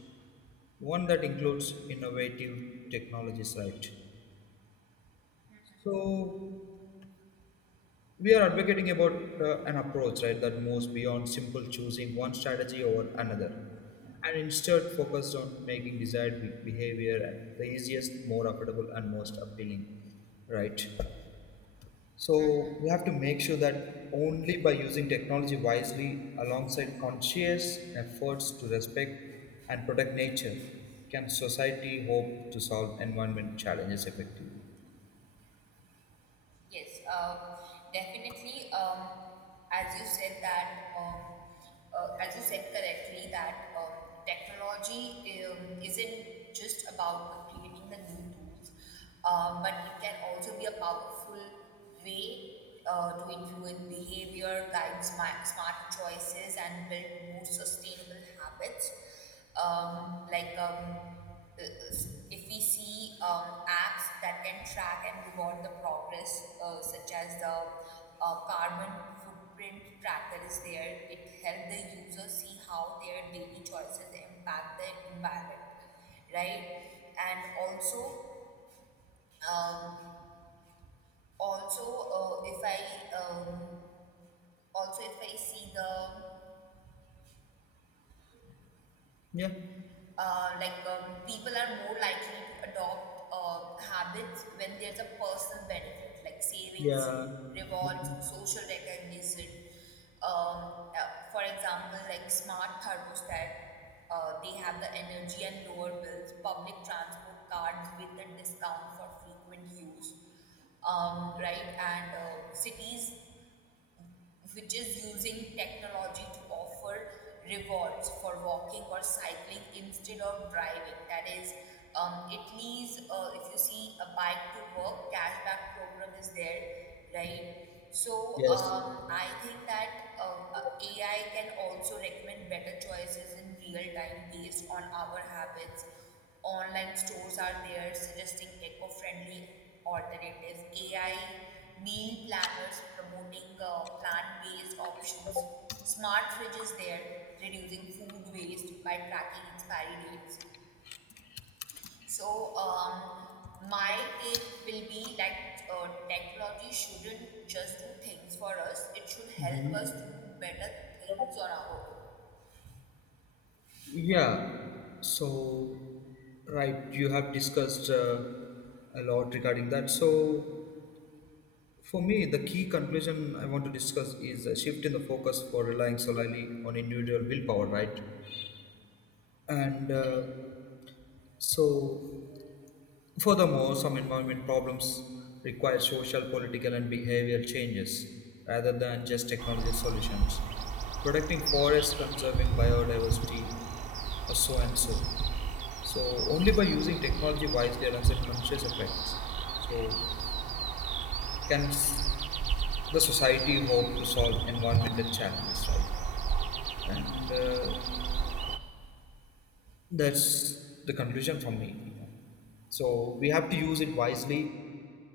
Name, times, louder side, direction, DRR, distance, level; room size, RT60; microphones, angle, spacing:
voice 1, 0.8-2.6 2.9-3.9 5.8-6.4 8.2-13.5 14.2-19.8 20.5-21.1 22.2-23.8 24.1-29.1 29.7-30.6 31.1-34.5 89.3-89.5 96.8-97.3 97.8-98.1 128.4-128.6 130.6-130.7 145.4-145.5 150.9-151.0 151.3-151.4 151.7-152.1 159.4-159.8 161.1-161.3 163.9-164.4 165.0-165.8 166.5-168.3 168.9-170.4 171.8-177.9 178.2-178.6 179.5-180.3 181.4-182.0 183.2-185.0 185.4-188.0 188.5-190.4 191.0-193.5 194.3-195.0 195.8-199.1 199.7-200.0 201.5-202.1 202.9-205.8 206.8-207.8 209.9-210.6 210.9-212.1 212.7-214.5, left 9 dB, 70° left, 12 dB, 0.8 m, -31 dB
voice 2, 36.7-39.1 39.7-41.3 41.9-44.0 44.3-46.2 46.5-51.5 52.0-52.4 52.9-61.0 61.6-62.1 62.3-75.6 76.3-76.6 77.1-78.1 79.4-79.9 81.4-83.6 84.7-86.2 90.2-97.1 97.5-99.5 99.8-103.5 104.1-110.1 110.8-113.1 114.0-114.1 114.4-117.1 117.4-126.6 127.1-127.4 127.9-135.7 136.4-139.4 139.9-141.3 141.8-145.4 145.9-147.1 147.4-150.2 151.8-153.1 153.6-155.4 155.7-160.7 161.0-162.0 163.7-164.0 180.0-180.2 182.3-182.4 190.5-190.6, right 7 dB, 70° right, 5 dB, 1.8 m, -38 dB
sound 1, 189.4-208.6, right 7 dB, 45° right, 0.5 m, -32 dB
15.5 x 7.1 x 8.9 m, 2.3 s
cardioid pair, 110°, 17 cm